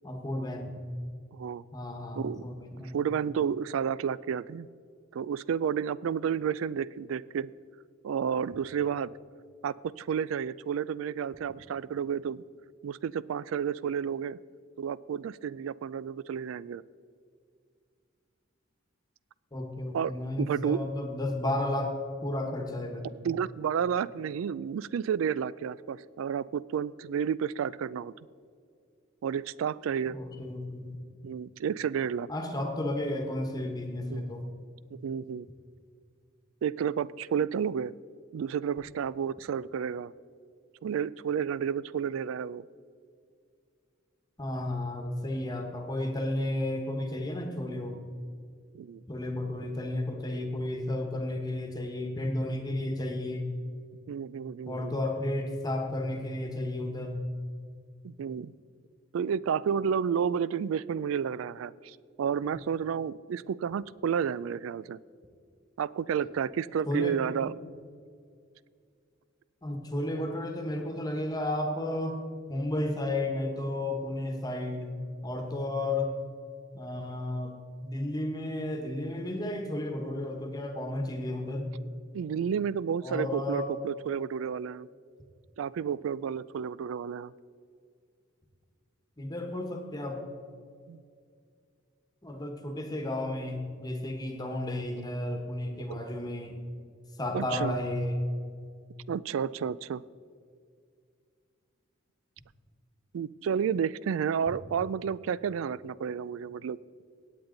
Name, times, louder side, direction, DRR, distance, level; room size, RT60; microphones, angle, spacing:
voice 1, 0.0-0.8 1.7-3.0 19.5-21.9 22.2-23.1 30.1-31.0 32.3-34.5 44.4-48.0 49.1-53.5 54.7-57.3 66.9-67.3 69.6-76.1 76.7-81.7 83.0-83.7 89.2-90.2 92.2-96.6 97.2-98.2 104.5-104.6, left 1 dB, 20° left, 4 dB, 1.2 m, -33 dB
voice 2, 1.3-1.6 2.2-2.5 2.9-4.7 5.1-7.5 8.0-9.1 9.6-12.4 12.8-14.4 14.8-16.8 19.9-20.8 23.2-28.1 29.2-30.2 31.2-32.3 34.1-34.2 34.9-35.5 36.6-37.9 38.3-40.1 40.8-42.6 48.7-49.0 54.1-54.9 58.0-58.5 59.1-65.0 65.8-67.5 82.1-84.9 85.6-87.3 90.9-91.0 95.9-96.0 97.3-97.8 99.1-100.0 103.1-106.8, right 7 dB, 75° right, 20 dB, 0.3 m, -31 dB
17.0 x 8.7 x 3.9 m, 2.2 s
head